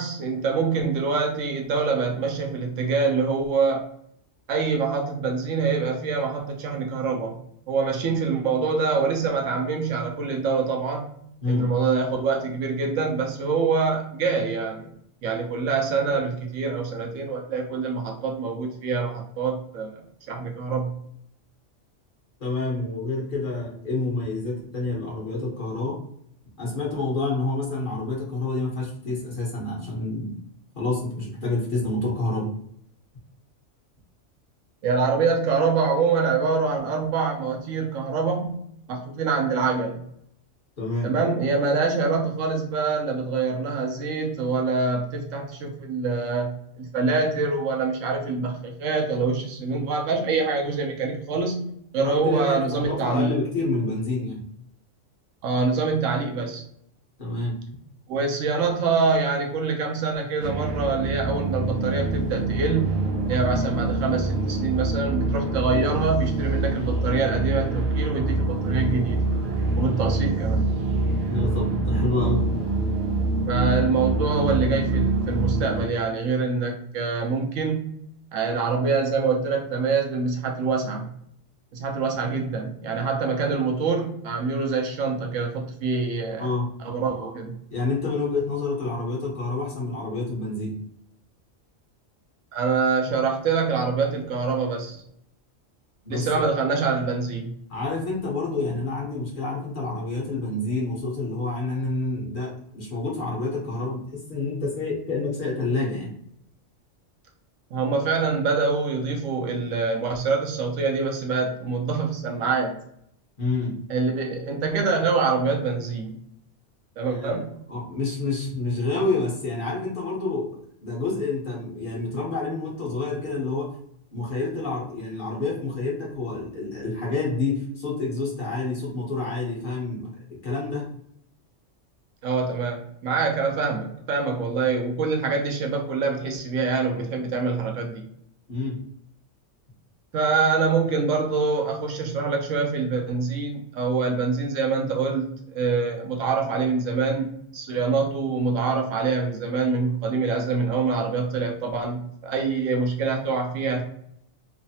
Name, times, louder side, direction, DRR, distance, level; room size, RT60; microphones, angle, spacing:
voice 1, 0.0-3.8 4.5-7.4 7.7-11.1 11.5-14.9 15.2-20.9 34.8-38.6 38.9-40.0 41.0-53.3 55.4-56.6 58.1-69.2 69.8-70.6 73.5-77.9 78.3-81.1 81.7-86.5 86.8-87.6 92.5-95.0 96.1-97.5 107.7-112.8 113.9-116.2 117.0-117.5 132.2-138.1 140.1-153.8, right 4 dB, 80° right, 3 dB, 1.0 m, -25 dB
voice 2, 22.4-26.0 26.6-30.4 30.8-32.5 40.8-41.1 52.0-54.4 57.2-57.5 71.2-72.4 86.4-86.7 87.7-90.7 96.0-96.5 97.7-106.1 113.4-113.8 117.1-117.4 117.7-120.5 120.8-123.7 124.1-130.1 130.4-130.9 138.5-138.8, left 3 dB, 45° left, -5 dB, 1.0 m, -28 dB
sound 1, 60.4-75.8, right 3 dB, 60° right, 0.7 m, -25 dB
3.1 x 2.0 x 2.7 m, 0.68 s
omnidirectional pair, 1.3 m